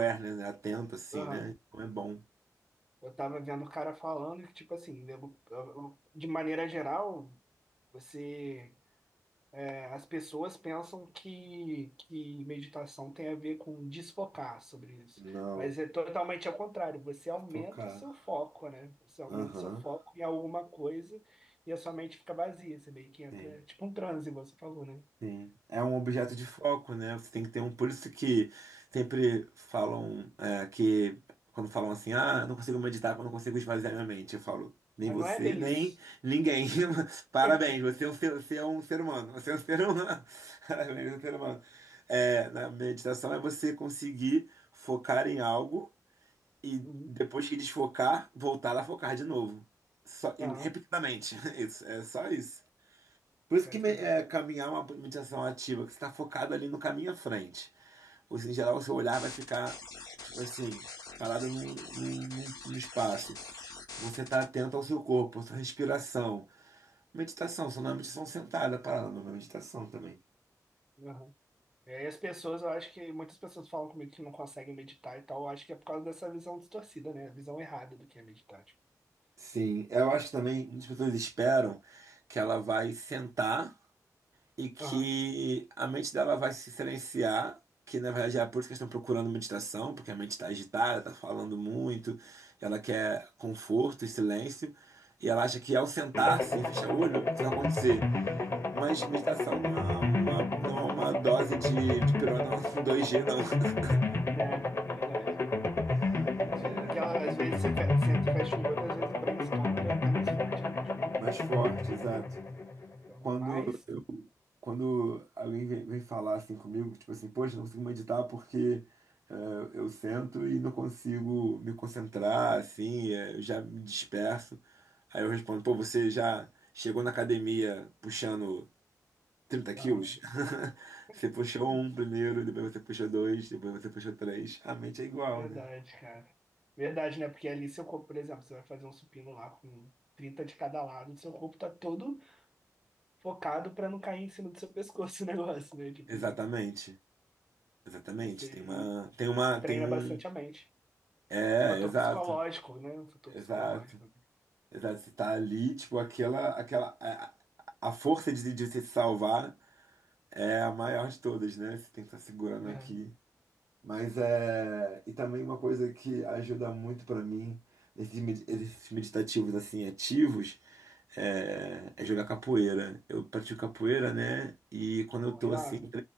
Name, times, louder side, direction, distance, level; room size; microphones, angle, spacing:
voice 1, 0.0-2.2 15.2-15.7 17.8-18.0 19.3-19.8 23.3-23.6 25.2-31.2 31.5-34.7 35.0-44.5 44.8-45.9 46.6-49.6 50.1-52.5 53.5-59.8 60.3-60.8 61.2-63.6 64.0-66.8 67.1-70.2 79.4-83.7 84.6-87.6 87.9-98.1 98.7-104.0 105.9-106.1 106.6-107.1 111.2-112.3 113.2-114.3 114.6-118.9 119.3-124.5 125.1-126.5 126.7-128.7 129.5-135.6 146.1-146.9 147.9-150.2 151.3-152.2 153.3-153.8 154.7-157.3 157.8-159.5 160.3-163.1 163.8-167.6 168.0-175.6 175.9-176.0, right 4 dB, 55° right, 0.6 m, -33 dB
voice 2, 1.1-1.5 3.0-7.4 7.9-8.7 9.5-25.0 35.0-35.9 36.7-36.9 37.4-37.7 46.8-47.1 50.4-50.7 71.0-71.3 71.9-78.6 84.8-85.1 104.3-105.4 106.5-111.1 113.1-113.8 129.8-130.1 131.1-131.2 135.3-136.3 136.8-139.9 140.2-142.4 143.2-146.4 148.2-148.9 149.6-150.7 151.7-153.9 162.6-163.0 175.2-175.9, right 1 dB, 5° right, 0.5 m, -40 dB
sound 1, 59.1-64.4, left 4 dB, 85° left, 0.6 m, -45 dB
sound 2, 96.1-113.1, left 2 dB, 45° left, 0.5 m, -31 dB
2.5 x 2.1 x 2.5 m
wide cardioid pair, 150°, 6 cm